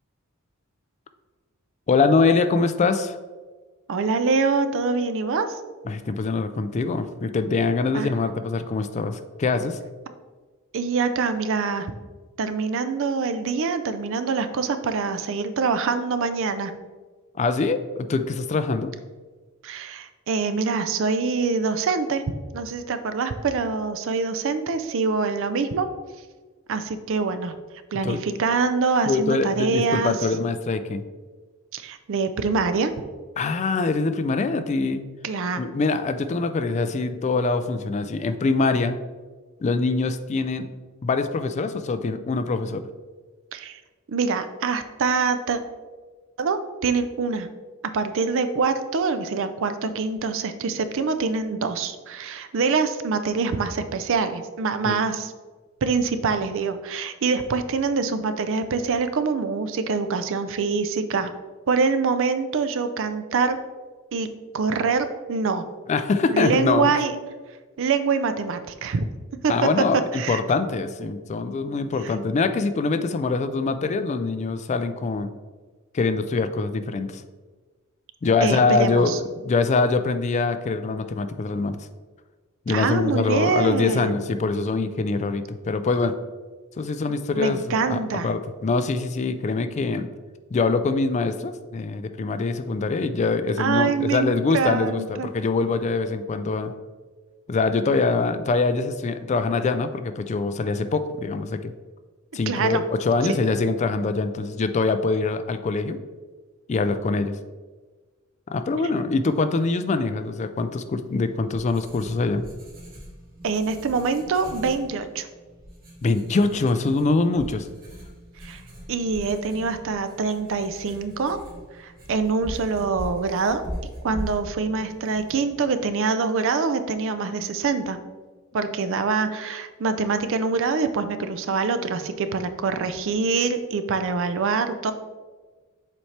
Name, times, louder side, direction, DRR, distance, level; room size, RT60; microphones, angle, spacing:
voice 1, 1.9-3.2 5.9-9.8 17.4-18.9 28.0-28.2 29.1-31.0 33.4-35.0 35.6-39.0 39.6-40.7 41.0-42.9 54.8-55.0 65.9-66.9 69.5-75.3 75.9-77.2 78.2-79.2 79.4-81.8 82.7-86.2 86.8-90.1 90.5-96.7 97.5-101.7 102.3-106.0 106.7-107.3 108.5-112.4 116.0-117.7, left 3 dB, 35° left, 10 dB, 0.3 m, -24 dB
voice 2, 3.9-5.5 7.9-8.1 10.7-11.9 12.4-16.7 19.6-22.2 22.5-25.9 26.7-27.5 27.9-30.2 31.7-32.9 35.2-35.6 43.5-43.8 44.1-45.6 46.4-47.5 47.9-55.3 55.8-61.3 61.7-63.6 64.1-64.3 64.5-65.6 66.3-67.2 67.8-69.0 69.4-69.5 70.1-70.4 72.0-72.1 78.4-79.2 82.7-84.2 87.3-88.3 93.6-95.3 102.5-102.8 103.3-103.4 113.4-115.3 118.4-118.6 118.9-121.4 121.8-123.6 124.0-128.0 128.5-134.9, right 4 dB, 65° right, 10 dB, 0.5 m, -25 dB
Writing, 111.1-125.9, equal, 45° right, 1.9 m, -41 dB
7.3 x 4.3 x 3.2 m, 1.4 s
head